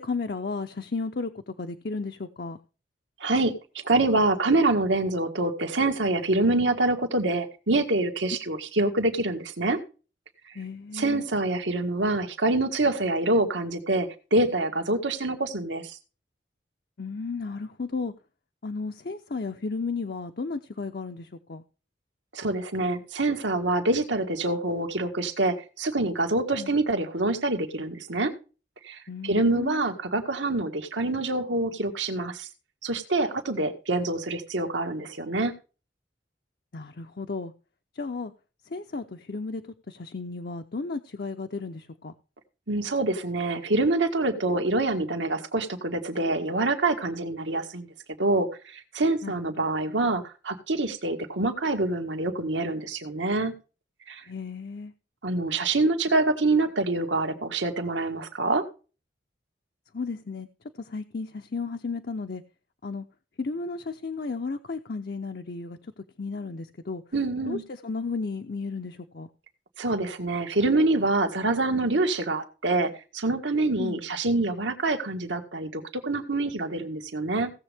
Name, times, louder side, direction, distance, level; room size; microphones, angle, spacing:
voice 1, 0.0-2.6 10.5-11.2 17.0-18.1 18.6-21.6 26.6-26.7 29.1-29.8 36.7-37.5 37.9-38.3 38.6-42.1 49.2-49.7 54.3-54.9 59.9-60.5 60.8-62.4 62.8-63.0 63.4-67.0 67.5-69.3 73.8-74.0, left 4 dB, 55° left, 0.7 m, -34 dB
voice 2, 3.2-3.5 3.8-9.8 10.9-16.0 22.3-28.3 28.8-32.5 32.8-35.5 42.7-47.9 48.2-53.5 54.1-54.2 55.2-58.6 67.1-67.6 69.8-77.5, right 2 dB, 85° right, 1.8 m, -26 dB
17.0 x 7.4 x 3.5 m
head